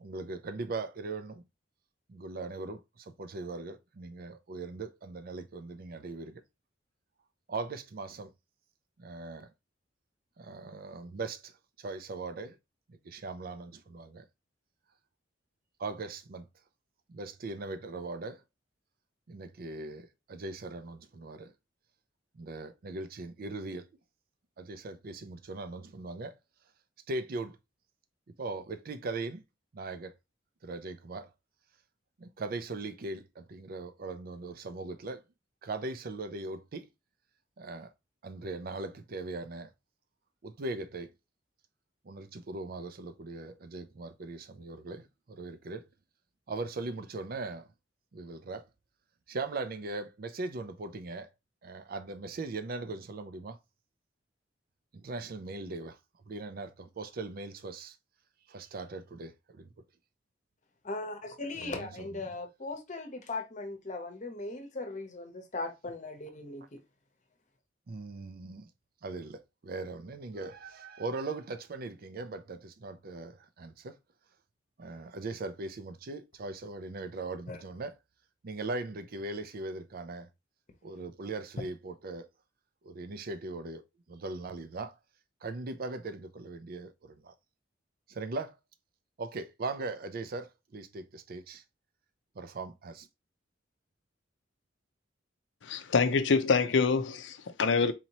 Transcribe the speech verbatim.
உங்களுக்கு கண்டிப்பாக இறைவனும் இங்குள்ள அனைவரும் சப்போர்ட் செய்வார்கள். நீங்கள் உயர்ந்து அந்த நிலைக்கு வந்து நீங்கள் அடைவீர்கள். ஆகஸ்ட் மாதம் பெஸ்ட் சாய்ஸ் அவார்டை இன்றைக்கி ஷியாம்லா அனௌன்ஸ் பண்ணுவாங்க. ஆகஸ்ட் மந்த் பெஸ்ட் இன்னோவேட்டர் அவார்டை இன்றைக்கி அஜய் சார் அனௌன்ஸ் பண்ணுவார். இந்த நிகழ்ச்சியின் இறுதியில் அஜய் சார் பேசி முடித்தோன்னு அனௌன்ஸ் பண்ணுவாங்க. Stay tuned. இப்போது வெற்றி கதையின் நாயகன் திரு அஜய்குமார், கதை சொல்லி கேள் அப்படிங்கிற வளர்ந்து வந்த ஒரு சமூகத்தில் கதை சொல்வதை ஒட்டி அன்றைய நாளுக்கு தேவையான உத்வேகத்தை உணர்ச்சி பூர்வமாக சொல்லக்கூடிய அஜய்குமார் பெரியசாமி அவர்களை வரவேற்கிறேன். அவர் சொல்லி முடித்தோடனே வி வில் ரேப். ஷியாம்லா, நீங்கள் மெசேஜ் ஒன்று போட்டிங்க, அந்த மெசேஜ் என்னன்னு கொஞ்சம் சொல்ல முடியுமா? இன்டர்நேஷ்னல் மெயில் டேவா அப்படின்னா என்ன அர்த்தம்? Postal mails was first started today அப்படின்னு போட்டிங்க. ஆக்சுவலி இந்த போஸ்டல் டிபார்ட்மெண்ட்ல வந்து மெயில் சர்வீஸ் வந்து ஸ்டார்ட் பண்ண டே இன்னைக்கு. அது இல்லை, வேற ஒன்று. நீங்கள் ஓரளவுக்கு டச் பண்ணியிருக்கீங்க, but that is not answer. Ajay sir பேசி முடிச்சு சாய்ஸ் அவார்டு இன்னோவேட்டர் அவார்டு முடித்தோடனே நீங்கள்லாம் இன்றைக்கு வேலை செய்வதற்கான ஒரு புள்ளியார் சிலையை போட்ட ஒரு இனிஷியேட்டிவோடைய முதல் நாள் இதுதான். கண்டிப்பாக தெரிந்து கொள்ள வேண்டிய ஒரு நாள். சரிங்களா? ஓகே, வாங்க Ajay sir, please take the stage, perform as. Thank you chief, thank you. அனைவருக்கும்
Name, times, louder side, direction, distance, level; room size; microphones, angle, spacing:
voice 1, 0.0-1.4 2.1-6.4 7.5-8.3 9.0-9.5 10.4-12.6 12.9-14.2 15.8-16.5 17.1-18.4 19.3-21.5 22.3-23.9 24.6-26.3 27.1-27.6 28.4-29.4 29.7-30.1 30.6-31.3 32.2-35.2 35.6-36.9 37.6-37.9 38.2-39.7 40.4-41.1 42.0-45.9 46.5-47.7 48.1-48.7 49.3-51.3 51.6-53.6 54.9-56.0 56.3-58.0 58.5-59.7 61.6-62.1 67.9-68.7 69.0-74.0 74.8-77.9 78.4-80.3 80.8-82.3 82.8-83.8 84.1-84.9 85.4-87.3 88.1-88.6 89.2-91.6 92.3-93.1, right 3 dB, 50° right, 0.5 m, -39 dB
voice 2, 60.8-66.8 77.5-77.6, left 2 dB, 40° left, 0.9 m, -38 dB
voice 3, 95.6-97.9, left 5 dB, 70° left, 0.5 m, -26 dB
4.2 x 2.8 x 2.9 m
head